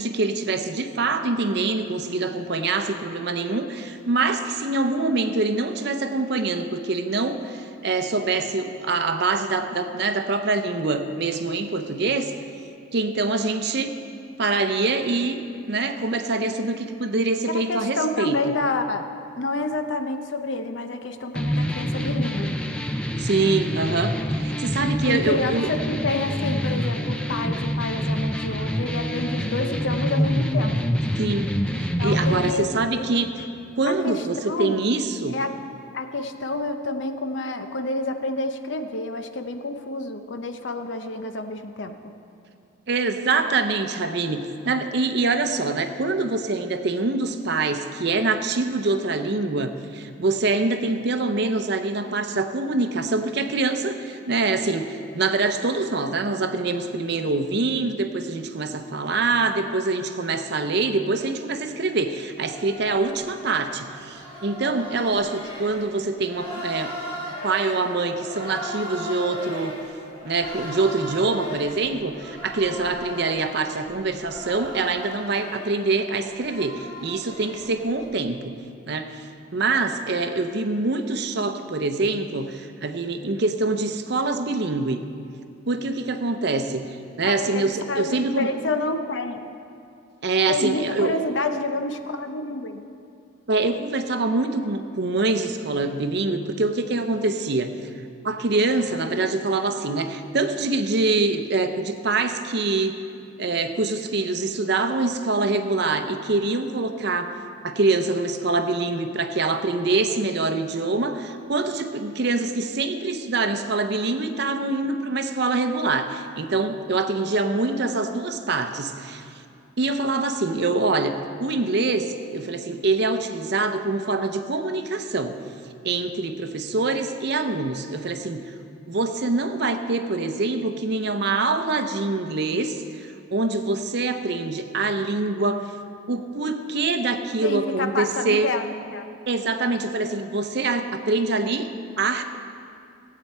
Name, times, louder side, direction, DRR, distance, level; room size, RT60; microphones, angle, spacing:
voice 1, 0.0-12.3 12.9-13.9 14.4-18.5 23.2-25.7 31.2-33.3 33.8-35.4 42.9-66.9 67.4-69.8 70.2-78.6 78.9-85.0 85.7-86.9 87.2-88.5 90.2-91.1 93.5-97.8 98.2-103.0 103.4-107.3 107.6-119.3 119.8-125.4 125.8-128.5 128.9-135.7 136.1-138.5 139.3-141.7 142.0-142.2, right 3 dB, 55° right, 8 dB, 0.6 m, -25 dB
voice 2, 17.5-19.0 19.4-22.6 25.1-31.0 32.0-33.3 33.9-34.8 35.3-35.5 35.9-42.1 87.3-89.5 90.5-92.8 137.4-139.0, left 2 dB, 60° left, 8 dB, 0.7 m, -28 dB
sound 1, 21.3-32.5, equal, 5° left, 0.4 m, -26 dB
sound 2, 62.4-78.2, equal, 30° left, 1.8 m, -38 dB
17.0 x 8.4 x 4.3 m, 2.5 s
head